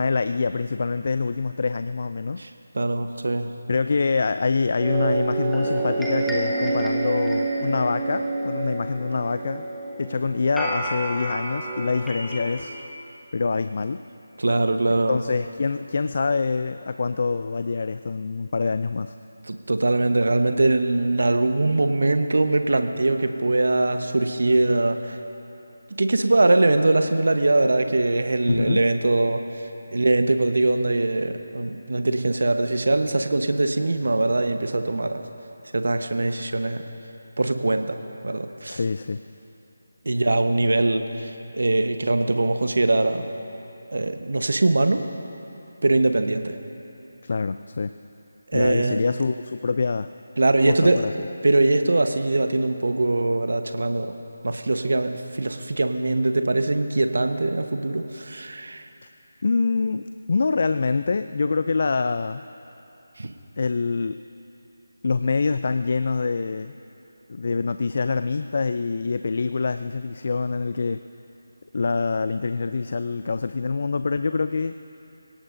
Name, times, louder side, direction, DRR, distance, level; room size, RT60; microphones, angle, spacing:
voice 1, 0.0-2.4 3.7-9.7 10.0-12.8 13.3-14.0 15.1-19.1 28.5-28.8 38.7-39.2 47.2-48.0 48.5-50.1 50.6-51.1 59.4-62.4 63.6-64.2 65.0-66.8 67.3-71.0 71.7-74.7, left 4 dB, 50° left, 11 dB, 0.4 m, -25 dB
voice 2, 2.4-3.5 14.4-15.2 19.5-25.2 25.9-29.6 29.9-35.2 35.7-36.9 37.4-38.0 38.2-38.8 40.0-43.3 43.9-45.0 45.8-46.6 48.5-49.0 50.4-51.1 51.4-54.2 54.4-58.9 63.2-63.3, right 2 dB, 70° right, 7 dB, 1.1 m, -22 dB
sound 1, 4.8-12.9, right 2 dB, ahead, 1.3 m, -28 dB
27.0 x 17.5 x 2.7 m, 3.0 s
figure-of-eight pair, 160°, 0 cm